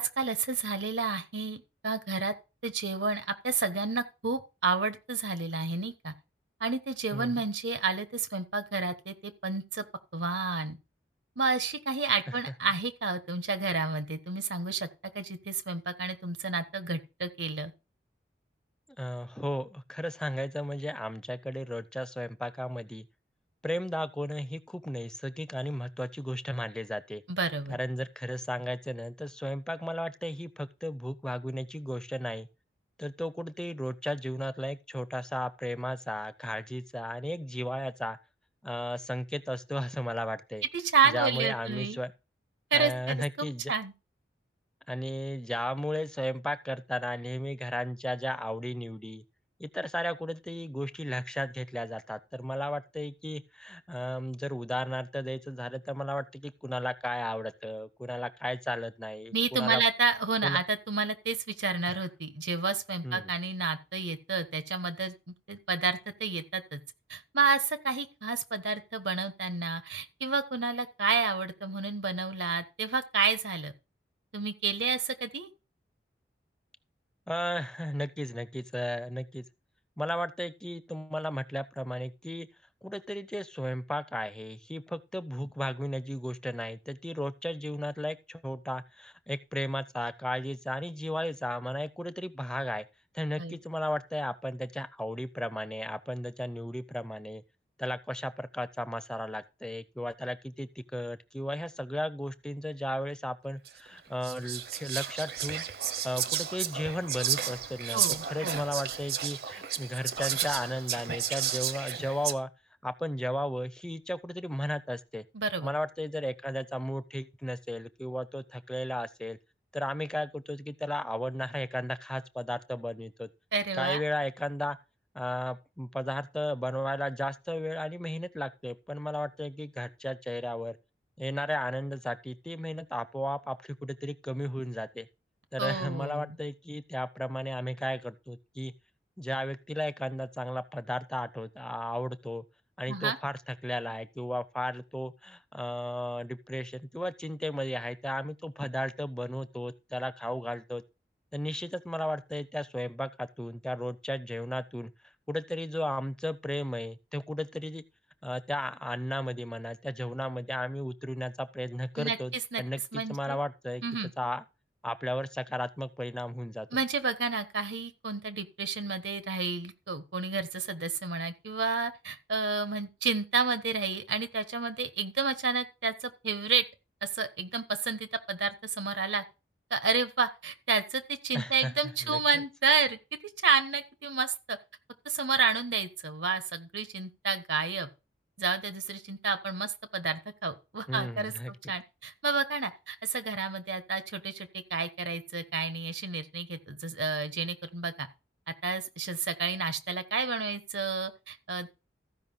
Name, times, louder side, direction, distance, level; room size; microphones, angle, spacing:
voice 1, 0.0-2.3 2.6-6.1 6.6-9.8 10.1-10.8 11.4-14.9 15.1-17.7 27.3-27.8 40.7-42.0 42.7-43.2 43.7-43.9 59.3-65.1 65.5-66.8 67.1-73.7 74.3-75.5 93.4-93.6 107.9-108.6 115.3-115.7 123.5-124.0 135.6-136.4 142.9-143.2 162.0-162.6 162.9-163.4 163.8-164.1 166.7-176.6 177.0-179.2 179.7-183.0 183.4-184.6 185.0-187.9 188.4-191.3 191.7-198.1 198.6-201.7, right 4 dB, 85° right, 1.2 m, -30 dB
voice 2, 19.0-23.1 23.6-27.2 27.7-32.5 33.0-38.2 38.6-40.6 41.0-42.1 42.7-43.7 44.9-49.2 49.6-59.8 60.4-60.6 63.0-63.3 77.3-79.4 80.0-82.5 82.8-92.9 93.1-97.4 97.8-105.6 106.0-112.5 112.8-115.2 115.6-119.4 119.7-123.3 123.7-124.8 125.1-130.8 131.2-135.1 135.5-138.7 139.2-142.4 142.8-150.8 151.3-154.9 155.3-157.8 158.2-162.3 162.6-163.8 164.2-164.4 164.8-166.7 181.3-181.7 182.1-182.2 190.9-191.5, equal, 5° left, 0.4 m, -35 dB
Whispering, 103.7-103.8 104.2-112.3, right 9 dB, 55° right, 0.7 m, -32 dB
14.0 x 5.3 x 5.5 m
head